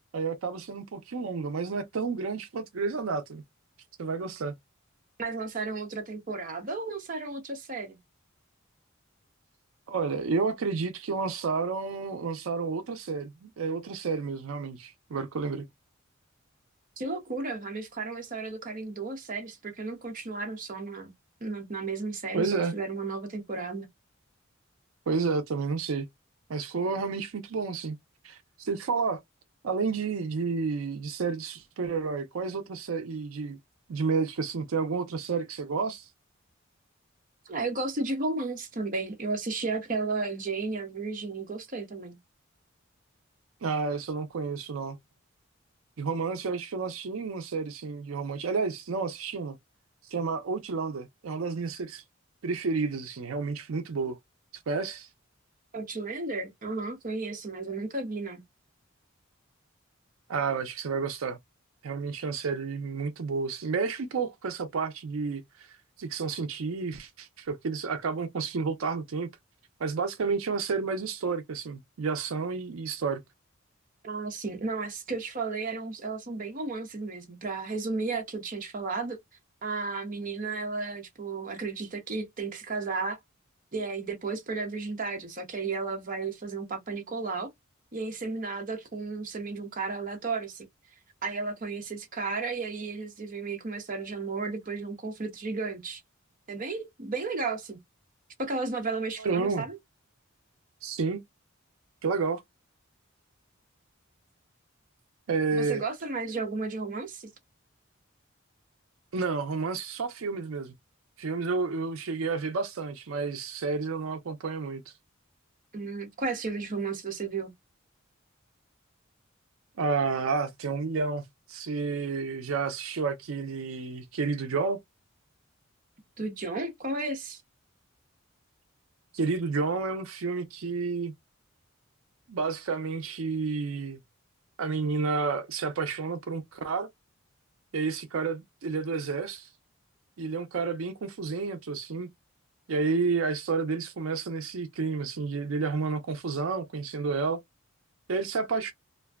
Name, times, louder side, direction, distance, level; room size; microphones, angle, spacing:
voice 1, 0.1-3.4 4.0-4.5 9.9-15.7 22.3-22.7 25.1-26.1 26.5-28.0 28.2-29.2 29.6-33.6 33.9-36.1 43.6-45.0 46.0-49.6 50.1-52.0 52.4-54.2 54.7-55.1 60.3-61.4 61.8-69.3 69.8-73.2 99.2-99.6 100.8-101.2 102.0-102.4 105.3-105.8 109.1-110.7 111.2-114.9 119.8-124.8 129.1-131.1 132.3-134.0 134.6-136.9 137.7-139.5 140.2-142.1 142.7-147.4 148.1-148.7, right 4 dB, 85° right, 0.5 m, -30 dB
voice 2, 5.2-8.0 17.0-21.1 21.4-23.9 37.5-42.2 55.7-58.4 74.0-79.2 79.6-83.2 83.7-87.5 87.9-90.7 91.2-96.0 96.5-97.8 98.4-99.8 105.6-107.3 115.7-117.5 126.2-127.4, right 3 dB, 40° right, 0.8 m, -33 dB
2.5 x 2.1 x 2.2 m
head